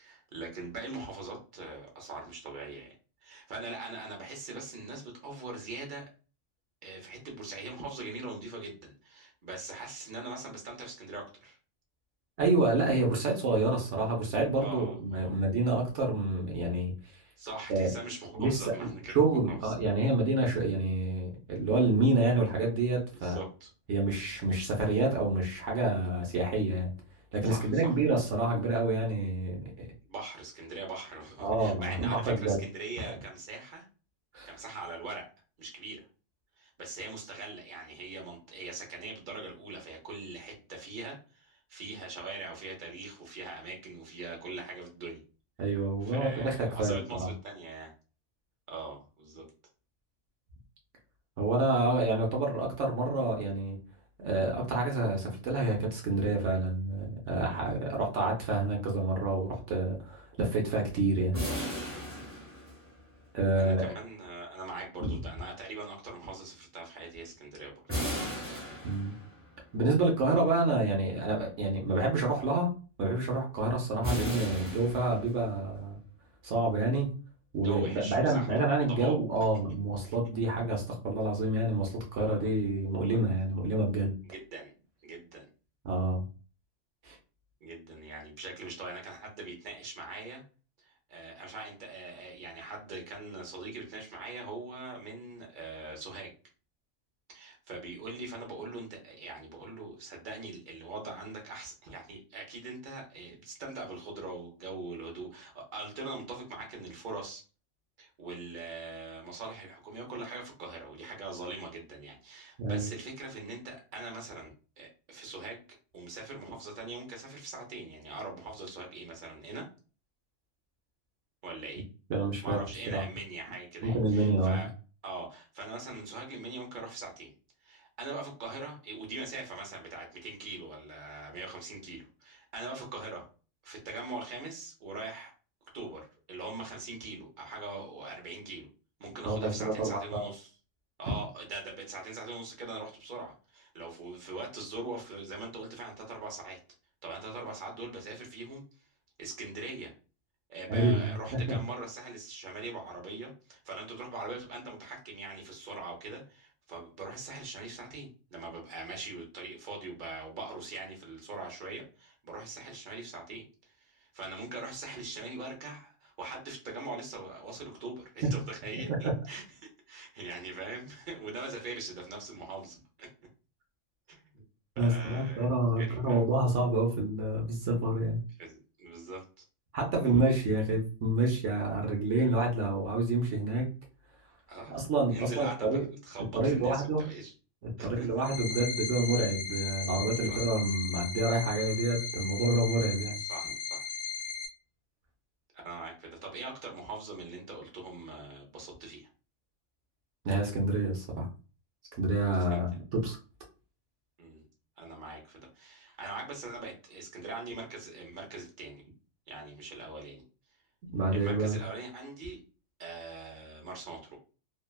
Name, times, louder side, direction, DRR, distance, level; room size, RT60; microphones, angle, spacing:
voice 1, 0.0-2.9 3.2-6.1 6.8-11.6 14.6-15.4 17.4-19.2 19.5-19.7 23.1-23.7 27.4-27.8 30.1-33.9 34.4-35.2 35.6-36.0 36.6-45.2 46.0-47.9 48.7-49.4 57.5-57.6 63.5-67.8 74.6-74.7 77.6-78.6 79.0-79.2 82.2-82.5 83.1-83.3 84.3-84.7 85.0-85.4 87.6-90.4 90.8-96.3 97.3-107.4 108.0-114.5 114.8-115.6 115.9-119.7 121.4-121.8 122.4-124.7 125.0-127.3 127.6-133.3 133.6-135.3 135.7-138.7 139.0-140.5 141.0-146.6 147.0-148.6 149.2-149.9 150.5-173.1 174.1-174.2 174.8-175.5 175.8-176.2 178.4-179.2 180.0-180.2 184.5-184.8 185.1-187.3 187.8-188.1 190.3-190.5 193.2-193.9 195.5-199.1 202.5-202.6 204.2-204.4 204.8-208.8 209.3-210.2 211.1-212.4 212.8-214.2, right 3 dB, 45° right, 0 dB, 0.9 m, -42 dB
voice 2, 12.4-16.9 17.7-17.9 18.3-23.4 23.9-26.9 27.3-29.6 31.4-32.6 34.3-34.5 45.6-47.3 51.4-53.8 54.2-61.4 63.3-63.9 65.0-65.1 68.8-69.1 69.7-72.7 73.0-76.0 76.4-77.1 77.5-84.1 85.8-86.2 87.0-87.2 112.6-112.9 122.1-122.6 122.9-123.0 123.8-124.6 139.3-140.3 150.7-151.1 151.3-151.5 174.8-178.2 179.7-183.7 184.7-185.9 186.3-187.0 187.6-193.2 200.2-201.3 202.0-203.2 210.9-211.6, right 2 dB, 70° right, 0 dB, 1.0 m, -28 dB
sound 1, 61.3-63.2 67.9-69.5 74.0-75.7, equal, 10° right, 0.8 m, -36 dB
sound 2, 188.2-194.5, left 6 dB, 60° left, 0.7 m, -37 dB
3.3 x 2.1 x 2.2 m, 0.35 s
omnidirectional pair, 1.3 m